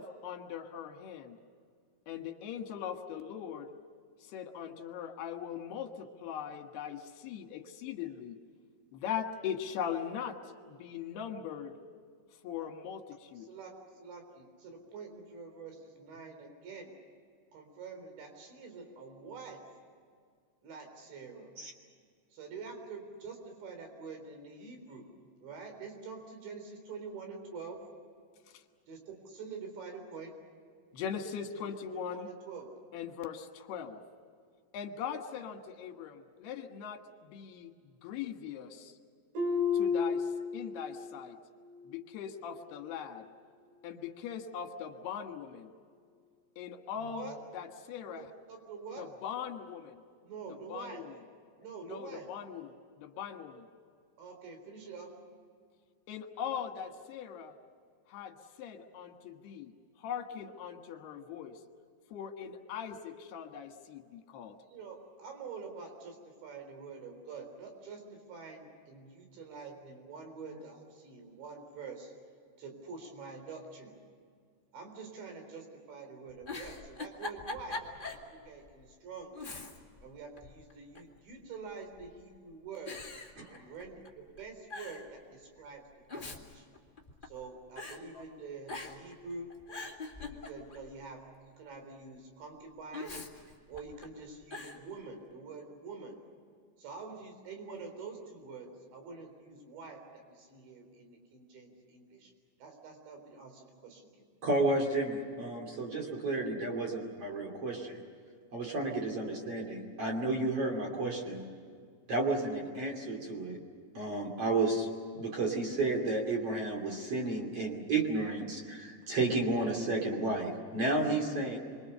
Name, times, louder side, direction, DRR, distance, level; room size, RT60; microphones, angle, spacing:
voice 1, 0.0-1.4 2.1-3.7 4.2-8.4 8.9-10.4 10.7-11.7 12.4-13.5 28.5-28.6 30.9-32.3 32.9-34.0 34.7-37.0 37.3-37.7 38.0-39.0 39.7-41.4 41.9-43.3 43.8-45.7 46.6-48.3 49.0-50.0 50.5-51.2 51.8-52.7 53.0-53.7 56.1-57.5 58.1-59.7 60.0-61.6 62.1-64.6, left 8 dB, 70° left, 5 dB, 3.4 m, -40 dB
voice 2, 13.4-16.9 17.5-19.6 20.6-21.5 22.3-25.1 25.4-27.8 28.9-30.3 31.9-32.7 46.7-46.8 47.1-47.4 48.0-49.1 50.2-51.0 51.6-52.3 54.2-55.1 64.7-68.0 68.3-72.1 72.6-73.9 74.7-79.5 80.0-83.0 83.5-85.8 86.1-86.7 87.2-89.5 90.2-93.1 93.7-96.2 96.8-100.0 100.3-102.3 102.6-104.1, right 4 dB, 90° right, 4 dB, 6.2 m, -46 dB
Harp, 39.4-41.1 41.5-41.9 42.4-42.6, left 5 dB, 60° right, 8.0 m, -32 dB
Giggle, 76.3-78.3 78.7-78.8 79.3-80.0 80.4-81.2 81.9-82.3 82.9-84.1 84.4-84.5 84.7-85.1 85.9-87.4 87.8-88.0 88.7-89.1 89.5-90.9 92.9-94.1 94.5-94.8, left 3 dB, 20° left, 1.2 m, -42 dB
voice 3, 104.4-108.0 108.5-111.4 112.1-113.6 114.0-114.9 115.1-121.6, right 2 dB, 40° right, 1 dB, 3.3 m, -32 dB
26.5 x 24.5 x 6.9 m, 2.1 s
omnidirectional pair, 5.0 m